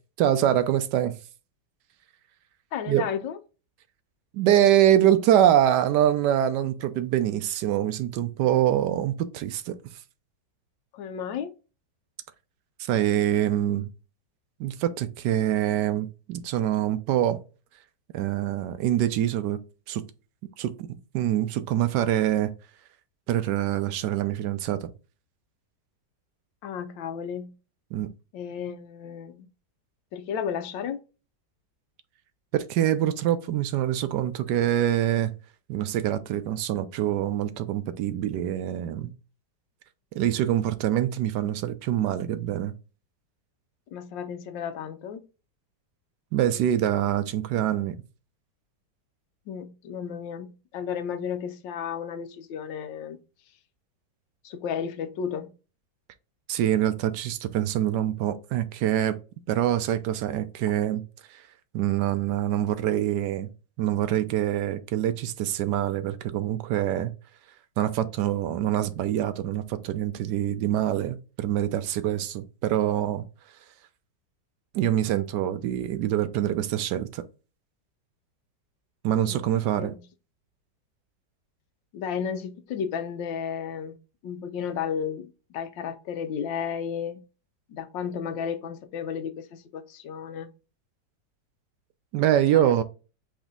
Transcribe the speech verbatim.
Ciao Sara, come stai? Bene, Io- dai, tu? Beh, in realtà non, non proprio benissimo, mi sento un po', un po' triste. Come mai? Sai, mh, il fatto è che sono un po' eh, indeciso per- su, su- mh, su come fare per lasciare la mia fidanzata. Ah, cavoli. Mm. Ehm, perché la vuoi lasciare? Perché purtroppo mi sono reso conto che i nostri caratteri non sono più molto compatibili e, e i suoi comportamenti mi fanno stare più male che bene. Ma stavate insieme da tanto? Beh, sì, da cinque anni. Mm, mamma mia. Allora immagino che sia una decisione su cui hai riflettuto. Sì, in realtà ci sto pensando da un po', è che però sai cosa? È che non, non vorrei, non vorrei che, che lei ci stesse male, perché comunque non ha fatto, non ha sbagliato, non ha fatto niente di, di male per meritarsi questo, però io mi sento di, di dover prendere questa scelta, ma non so come fare. Mm. Beh, innanzitutto dipende un pochino dal, dal carattere di lei, da quanto magari è consapevole di questa situazione. Beh, io, Cioè,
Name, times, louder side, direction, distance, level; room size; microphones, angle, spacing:
voice 1, 0.2-1.2 2.9-3.0 4.3-9.8 12.8-13.9 14.6-17.4 18.1-19.6 19.9-20.0 20.6-22.5 23.3-24.9 27.9-28.1 32.5-35.3 35.7-39.1 40.1-42.8 46.3-48.0 56.5-59.2 59.5-61.0 61.3-61.4 61.7-63.5 63.8-67.1 67.8-73.2 74.7-77.2 79.0-80.0 92.1-92.8, right 11 dB, 75° right, 1.1 m, -25 dB
voice 2, 2.7-3.4 10.9-11.5 26.6-27.5 28.3-29.5 30.1-31.0 43.9-45.2 49.5-53.2 54.4-55.5 79.3-79.5 79.8-80.0 81.9-84.0 84.2-87.2 87.7-90.5 92.5-92.8, left 7 dB, 85° left, 1.4 m, -33 dB
5.0 x 2.7 x 3.6 m
omnidirectional pair, 2.0 m